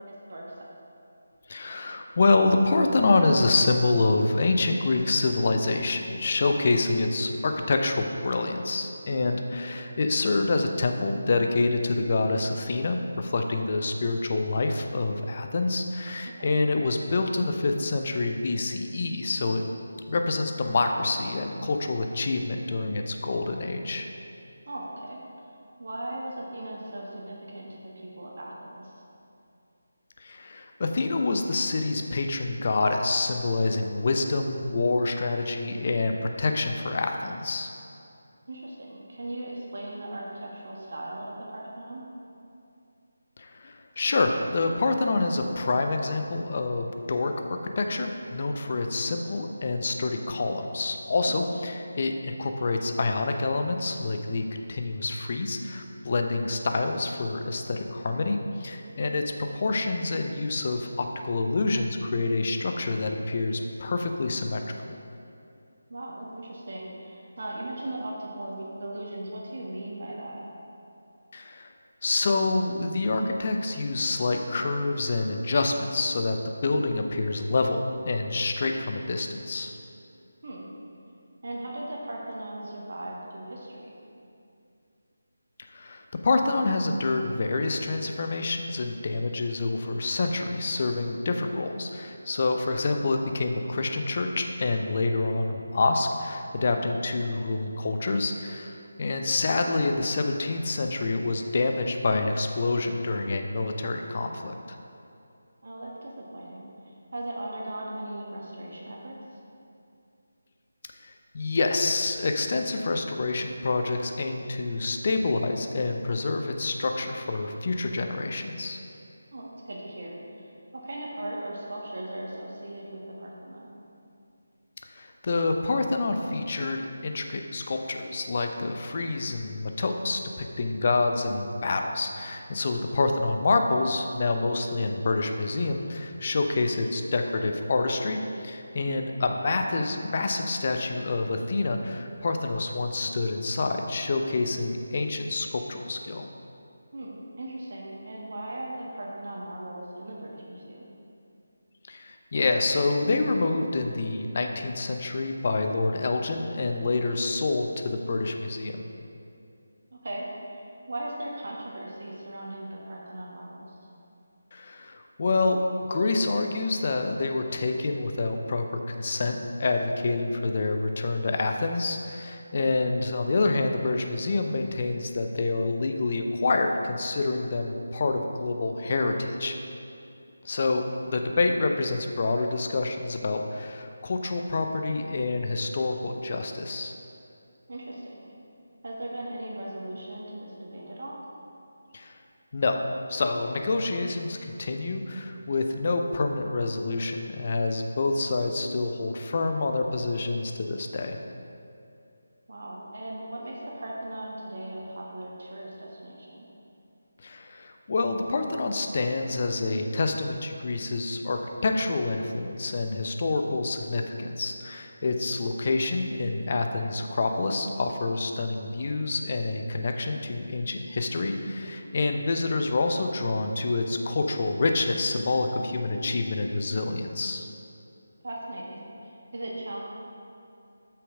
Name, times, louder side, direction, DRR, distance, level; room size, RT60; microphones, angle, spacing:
voice 1, 0.1-0.6 9.1-9.3 16.2-16.5 24.7-25.2 25.8-28.9 38.5-42.0 51.3-51.4 65.9-70.4 80.4-80.7 81.4-83.9 96.5-96.7 105.6-106.7 107.1-109.1 119.3-123.7 132.6-132.9 138.8-138.9 146.9-150.9 159.9-160.3 160.5-163.8 172.5-172.7 187.7-188.3 188.8-191.1 202.5-206.5 215.0-215.1 228.2-229.8, right 1 dB, 55° right, -3 dB, 1.4 m, -38 dB
voice 2, 1.5-19.6 20.1-24.1 30.2-37.7 43.4-47.3 47.8-59.2 59.5-64.6 64.9-65.0 71.3-71.7 72.0-76.4 76.6-79.8 85.7-104.5 111.0-118.8 124.9-146.3 151.9-158.8 164.5-165.6 165.9-179.5 180.4-186.9 191.9-192.2 192.5-192.8 193.1-201.2 207.2-227.5, left 3 dB, 40° left, 5 dB, 0.6 m, -27 dB
8.1 x 6.0 x 4.8 m, 2.6 s
figure-of-eight pair, 155°, 0 cm